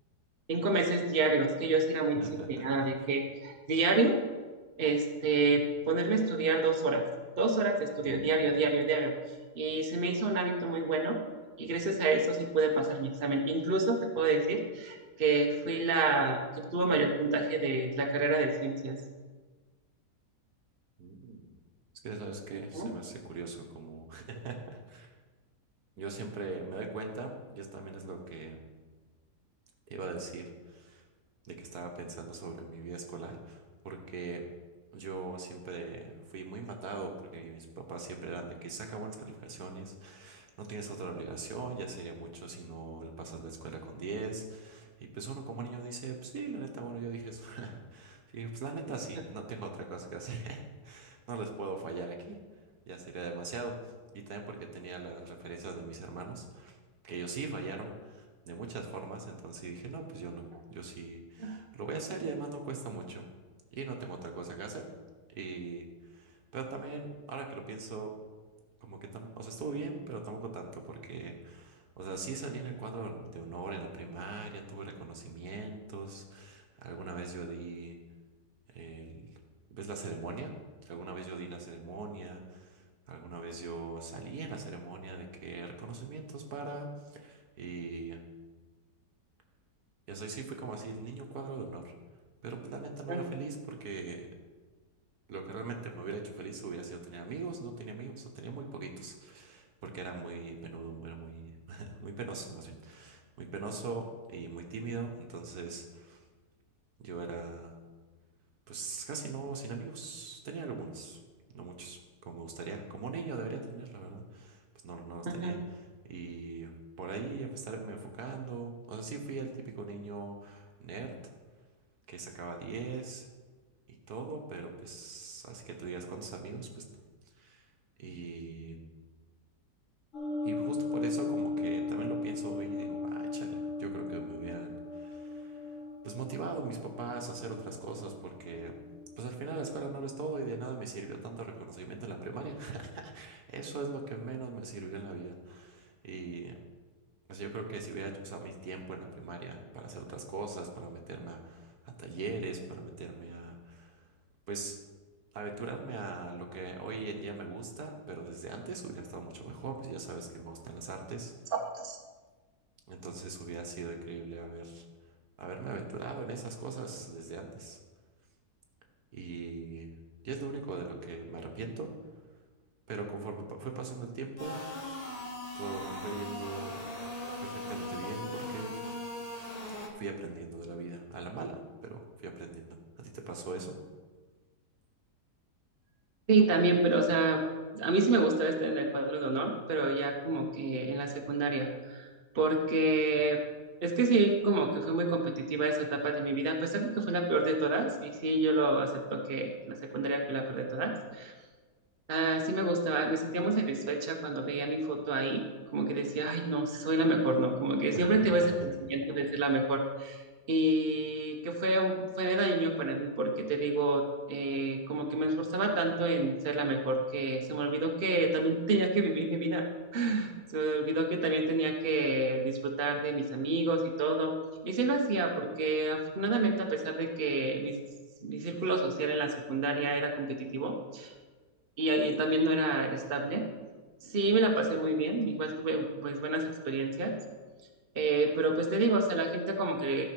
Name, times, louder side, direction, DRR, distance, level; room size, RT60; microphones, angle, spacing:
voice 1, 0.5-2.2 2.5-4.2 4.8-7.0 7.4-9.1 9.5-11.2 11.6-19.0 22.7-22.9 61.4-61.6 93.1-93.2 115.2-115.5 161.5-162.0 186.3-187.4 187.7-192.1 192.3-193.4 193.8-201.3 202.1-205.4 205.7-210.2 210.5-214.0 214.3-219.6 219.9-224.3 224.6-227.7 228.2-231.1 231.8-233.4 234.0-237.1 237.9-240.1, right 2 dB, 40° right, 3 dB, 1.0 m, -29 dB
voice 2, 2.2-2.9 21.0-21.4 22.0-25.1 26.0-28.6 29.9-31.0 31.4-34.4 34.9-52.4 52.9-53.9 54.3-56.8 57.0-63.3 63.7-64.8 65.3-68.1 68.8-78.0 78.7-79.4 79.7-80.5 80.8-82.8 83.1-88.2 90.1-91.9 92.4-94.3 95.3-106.2 107.0-107.8 108.7-111.2 111.5-121.3 122.1-123.3 123.9-127.0 127.4-127.7 128.0-128.8 130.4-135.8 136.0-138.7 139.2-146.5 147.3-154.1 154.5-154.8 155.3-161.3 162.9-164.9 165.4-167.8 169.1-169.9 170.2-171.9 172.9-174.7 175.1-175.2 175.5-176.7 177.4-178.7 180.0-183.7 207.9-208.2, right 4 dB, 65° right, 3 dB, 1.5 m, -41 dB
sound 1, 130.1-139.2, left 3 dB, 45° left, 2.5 m, -37 dB
sound 2, 174.4-179.9, left 1 dB, 25° left, 1.7 m, -39 dB
13.0 x 5.2 x 6.0 m, 1.4 s
omnidirectional pair, 1.8 m